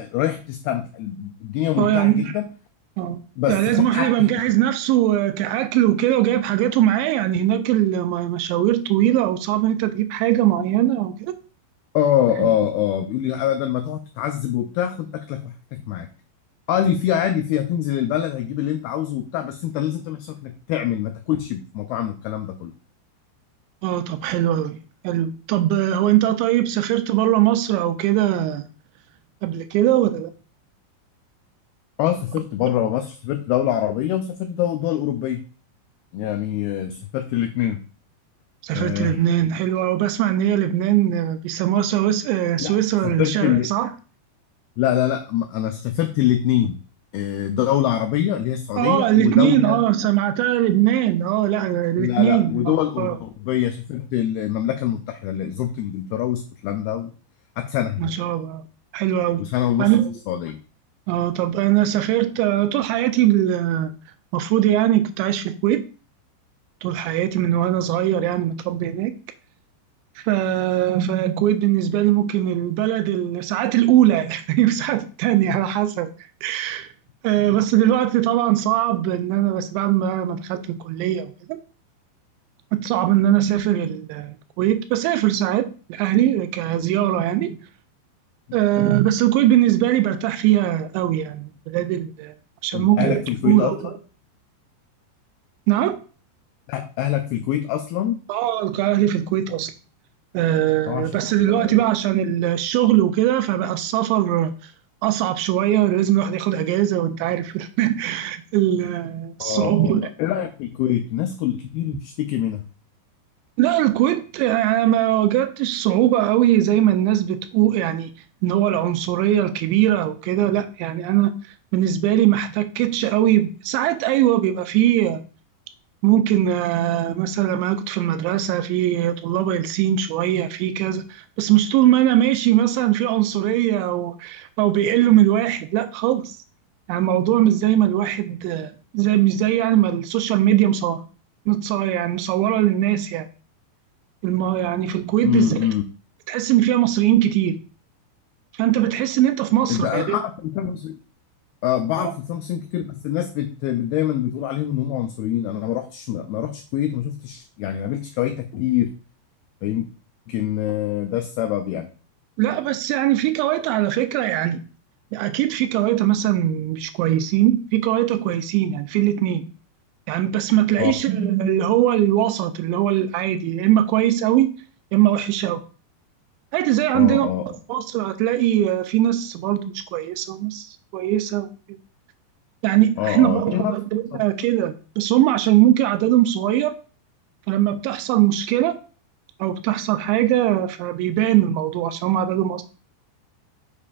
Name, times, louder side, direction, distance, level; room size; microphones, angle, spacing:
voice 1, 0.0-2.5 3.4-4.1 11.9-16.1 16.7-22.7 32.0-35.4 36.1-37.8 38.7-39.2 42.6-42.8 43.0-43.7 44.8-46.8 47.1-49.8 52.0-57.1 57.6-58.1 59.4-59.9 60.3-60.6 92.7-93.9 96.7-98.2 100.9-101.1 101.4-101.8 109.4-112.6 145.2-145.8 149.7-151.0 151.6-158.9 159.6-159.9 160.3-161.9 170.8-171.0 176.9-177.4 183.0-183.8 184.1-184.2, left 11 dB, 90° left, 2.2 m, -24 dB
voice 2, 1.8-2.4 3.0-3.2 3.5-11.1 12.4-12.5 23.8-24.8 25.0-28.6 29.4-30.3 38.6-43.9 48.8-53.2 58.0-58.6 58.9-59.4 59.8-60.1 61.1-63.9 64.3-65.8 66.8-69.1 70.2-76.1 76.4-76.9 77.2-81.6 82.7-87.6 88.5-92.3 92.6-93.8 95.7-96.0 98.3-99.7 100.3-104.5 105.0-110.0 113.6-118.1 118.4-121.3 121.7-125.2 126.0-136.4 136.9-141.0 141.5-143.3 144.2-145.6 146.3-147.6 148.6-150.2 152.0-152.1 162.4-164.6 165.1-169.5 170.1-174.5 174.9-175.6 176.5-180.7 180.9-181.5 182.6-186.8 187.5-188.8 189.4-192.6, right 13 dB, 85° right, 2.9 m, -20 dB
7.3 x 6.6 x 2.5 m
omnidirectional pair, 5.1 m